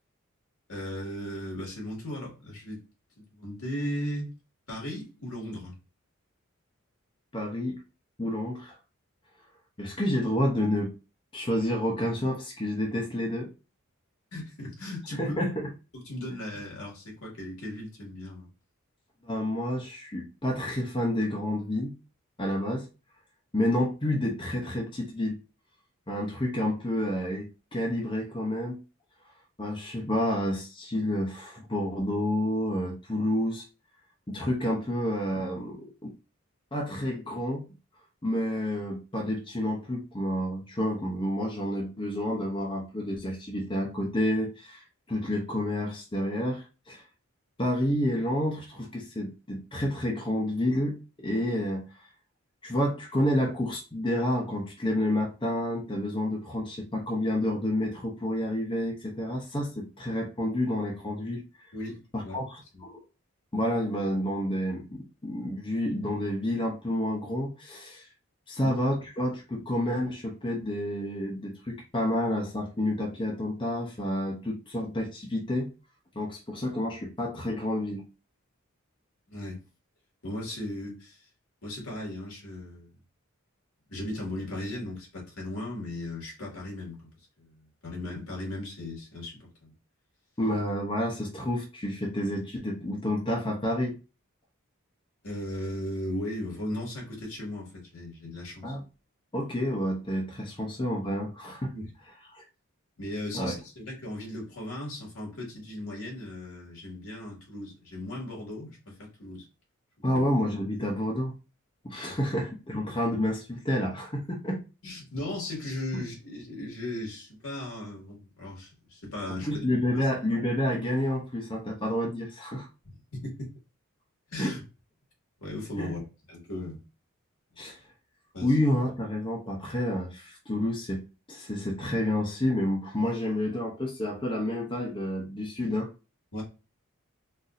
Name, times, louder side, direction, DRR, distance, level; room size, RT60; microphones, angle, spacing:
voice 1, 0.7-2.8 3.2-4.3 4.7-5.8 14.3-15.4 15.9-18.5 61.7-62.4 62.7-62.8 68.6-68.7 79.3-79.6 80.2-81.2 81.6-82.9 83.9-87.1 87.4-89.8 95.2-98.8 101.7-101.9 103.0-109.4 110.1-110.2 112.1-112.2 112.7-112.8 114.8-119.5 120.0-120.1 123.1-123.5 124.3-124.6 125.4-126.0 126.3-126.8 127.5-127.6 128.3-128.5 136.3-136.4, left 1 dB, 80° left, -2 dB, 2.0 m, -37 dB
voice 2, 7.3-7.8 8.2-8.8 9.8-10.9 11.3-13.5 15.2-15.7 19.2-21.9 22.4-22.9 23.5-25.4 26.1-28.8 29.6-33.7 34.3-36.1 36.7-37.7 38.2-47.0 47.6-52.0 52.6-61.7 62.1-63.0 63.5-68.1 68.5-75.7 76.1-78.0 90.4-94.0 98.6-98.8 99.3-101.7 102.3-102.4 103.3-103.5 110.0-111.3 111.8-114.6 115.9-116.0 119.4-122.7 124.4-124.6 125.8-126.0 127.6-127.8 128.4-131.0 131.3-135.9, left 1 dB, 25° left, -1 dB, 0.7 m, -29 dB
4.0 x 2.7 x 2.5 m, 0.31 s
head